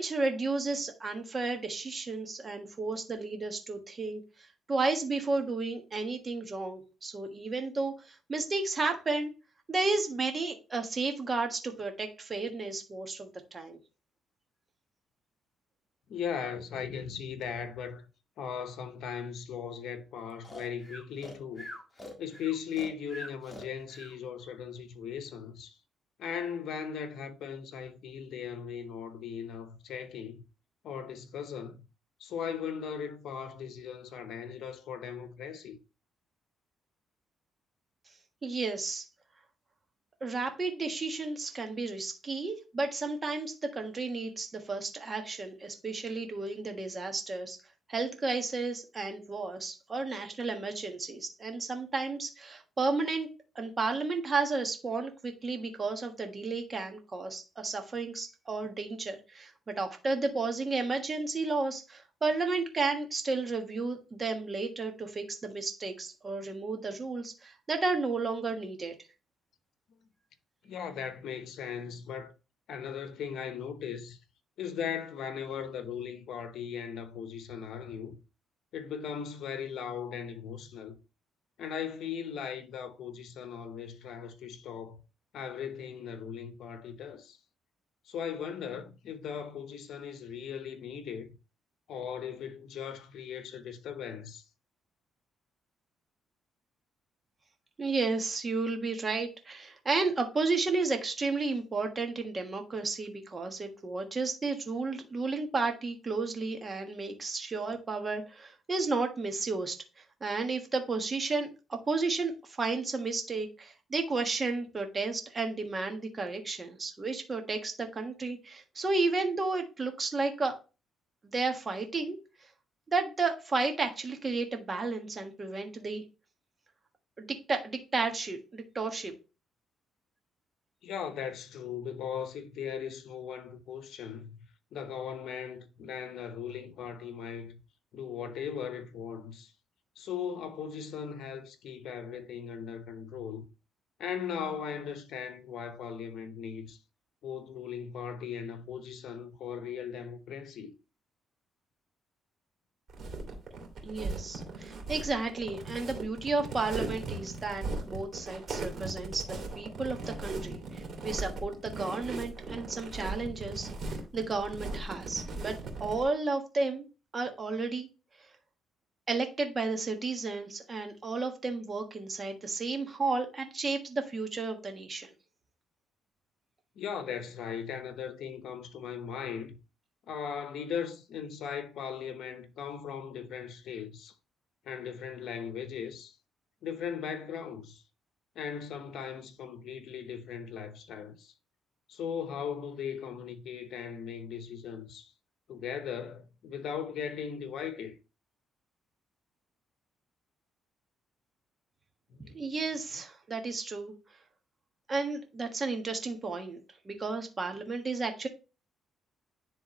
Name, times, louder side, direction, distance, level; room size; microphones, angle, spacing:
voice 1, 0.0-4.2 4.7-9.3 9.7-13.8 38.4-39.0 40.2-47.6 47.9-53.3 53.5-68.9 97.8-109.8 110.2-112.3 112.6-120.5 121.2-122.2 122.9-126.0 127.2-129.1 153.8-160.0 160.2-166.8 167.1-167.9 169.1-175.1 202.3-203.9 204.9-208.3, right 3 dB, 30° right, 1.4 m, -33 dB
voice 2, 16.1-18.0 18.4-21.7 22.2-25.8 26.2-30.4 30.8-31.9 32.2-35.8 70.6-72.3 72.7-74.2 74.6-78.2 78.7-81.0 81.6-85.0 85.3-87.4 88.1-91.4 91.9-94.4 130.8-134.4 134.7-137.6 137.9-139.5 140.0-143.4 144.0-146.8 147.2-150.7 176.8-179.6 180.1-184.1 184.7-186.2 186.6-187.8 188.3-191.3 191.9-195.1 195.5-198.0 202.1-202.5, left 7 dB, 75° left, 0.9 m, -38 dB
Breathing, 20.4-24.1, left 1 dB, 20° left, 1.8 m, -44 dB
sound 1, 152.9-166.0, right 3 dB, 55° right, 2.3 m, -38 dB
10.0 x 3.5 x 3.1 m
cardioid pair, 90°, 0 cm